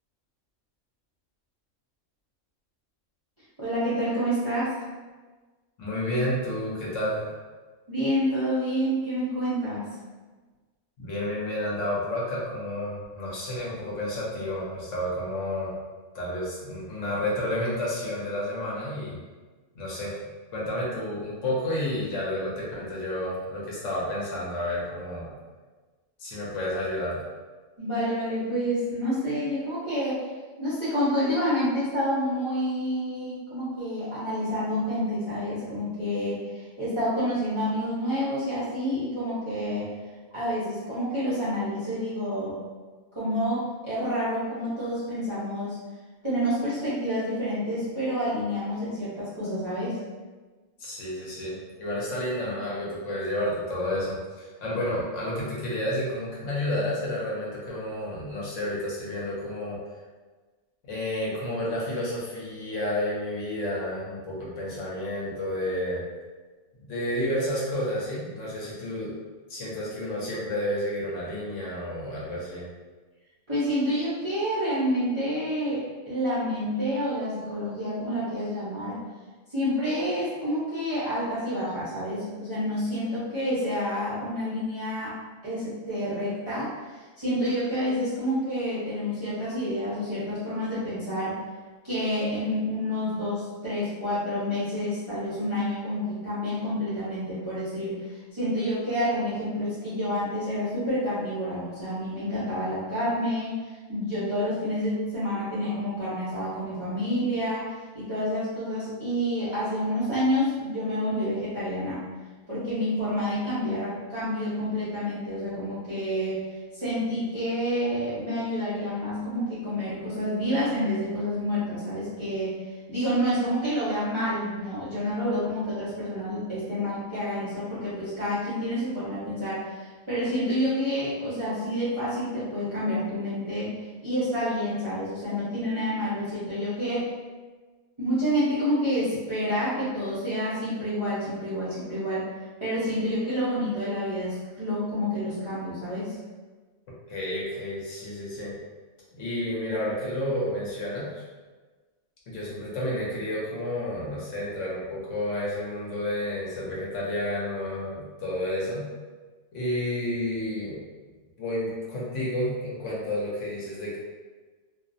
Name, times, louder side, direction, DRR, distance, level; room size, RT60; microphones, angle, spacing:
voice 1, 3.6-4.7 7.9-9.8 27.8-30.2 30.6-40.0 40.3-42.6 43.1-45.8 46.2-50.0 73.5-79.0 79.5-91.4 91.8-98.0 98.3-103.6 103.9-112.0 112.5-116.4 116.7-122.6 122.9-133.7 134.0-137.1 138.0-142.3 142.6-146.2, equal, 35° right, -12 dB, 0.4 m, -28 dB
voice 2, 5.8-7.4 11.0-15.8 16.1-19.2 19.7-20.1 20.5-25.3 26.2-27.2 50.8-59.8 60.8-66.0 66.8-69.1 69.5-72.7 147.1-148.5 149.1-151.2 152.3-158.9 159.5-160.8 161.4-164.0, left 1 dB, 65° left, -6 dB, 1.0 m, -30 dB
2.5 x 2.0 x 2.5 m, 1.3 s
omnidirectional pair, 1.4 m